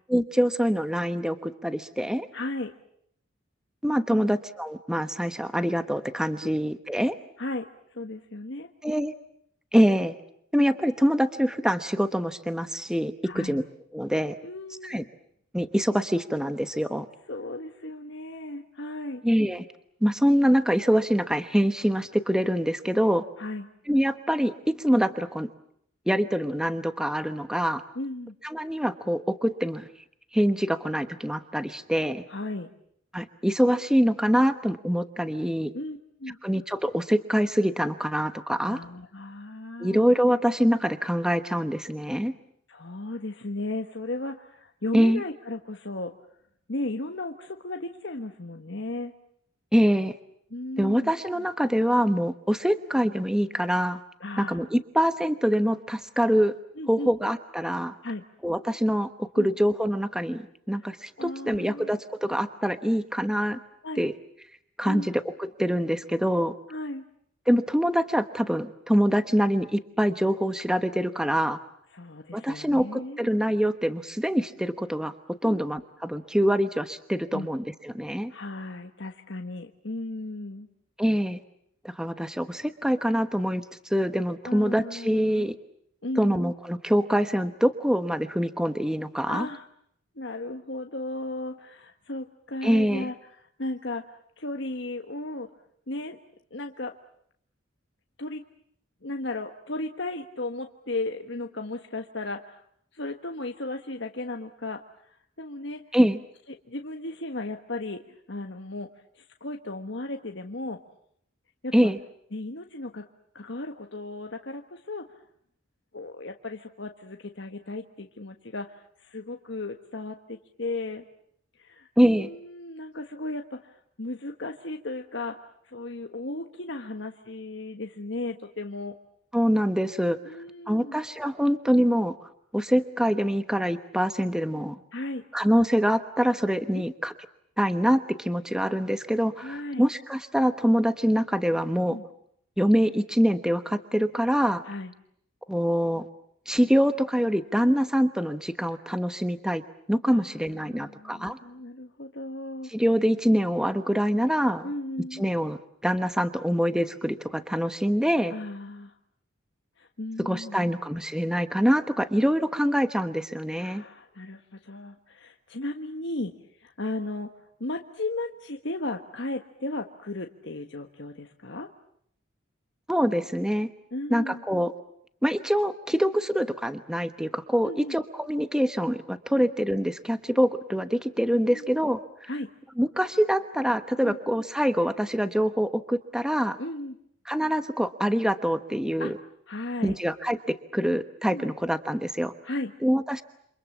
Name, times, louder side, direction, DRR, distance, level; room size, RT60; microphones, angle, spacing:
voice 1, 0.1-2.3 3.8-7.2 8.8-9.1 9.7-10.2 10.5-13.6 13.9-14.3 14.8-15.0 15.5-17.1 19.2-19.6 20.0-23.2 23.9-25.5 26.1-27.8 28.4-29.9 30.3-32.2 33.1-35.7 36.4-38.8 39.8-42.3 44.9-45.2 49.7-50.1 50.8-54.0 54.4-56.5 56.9-57.9 58.4-59.1 59.3-63.6 64.0-64.1 64.8-66.5 67.5-71.6 72.3-75.1 75.4-78.3 81.0-81.4 81.8-83.6 83.9-85.5 86.2-89.5 92.6-93.1 105.9-106.2 111.7-112.0 122.0-122.3 129.3-130.2 130.7-132.1 132.5-134.8 135.3-137.1 137.6-142.0 142.6-144.6 145.5-146.0 146.5-149.6 149.9-151.4 152.7-154.7 155.1-158.3 160.2-163.8 172.9-173.7 174.1-174.7 175.2-182.3 182.8-186.6 187.3-189.2 189.8-192.3 192.8-193.2, equal, 5° right, 10 dB, 1.0 m, -25 dB
voice 2, 2.3-2.7 4.1-4.3 6.4-6.5 7.4-8.7 13.2-13.6 14.4-15.1 17.3-19.2 23.4-23.7 27.9-28.3 32.3-32.7 35.7-36.4 38.6-40.1 42.7-46.1 46.7-49.1 50.5-51.1 54.2-54.6 56.8-57.1 58.0-58.2 59.3-59.5 60.8-60.9 61.2-62.0 63.8-64.0 64.8-65.1 66.7-67.1 71.9-73.3 75.4-75.6 77.3-77.5 78.3-80.7 84.4-85.5 86.0-86.4 89.3-89.6 90.1-95.5 95.9-96.2 96.5-97.0 98.2-98.4 99.0-102.6 102.9-105.8 106.5-110.8 111.6-111.9 112.3-113.0 113.3-115.2 115.9-121.0 121.5-129.0 130.2-131.0 134.9-135.2 139.4-139.8 141.9-142.0 144.6-144.9 150.1-152.7 154.6-155.2 158.3-158.9 159.8-160.7 163.6-171.7 173.9-174.4 177.6-178.0 179.4-179.5 181.5-181.8 182.3-182.5 184.0-184.2 186.6-187.0 189.0-189.1 189.5-190.0 191.3-191.4 192.4-192.7, left 2 dB, 60° left, 5 dB, 1.4 m, -35 dB
28.5 x 26.5 x 7.3 m, 0.70 s
head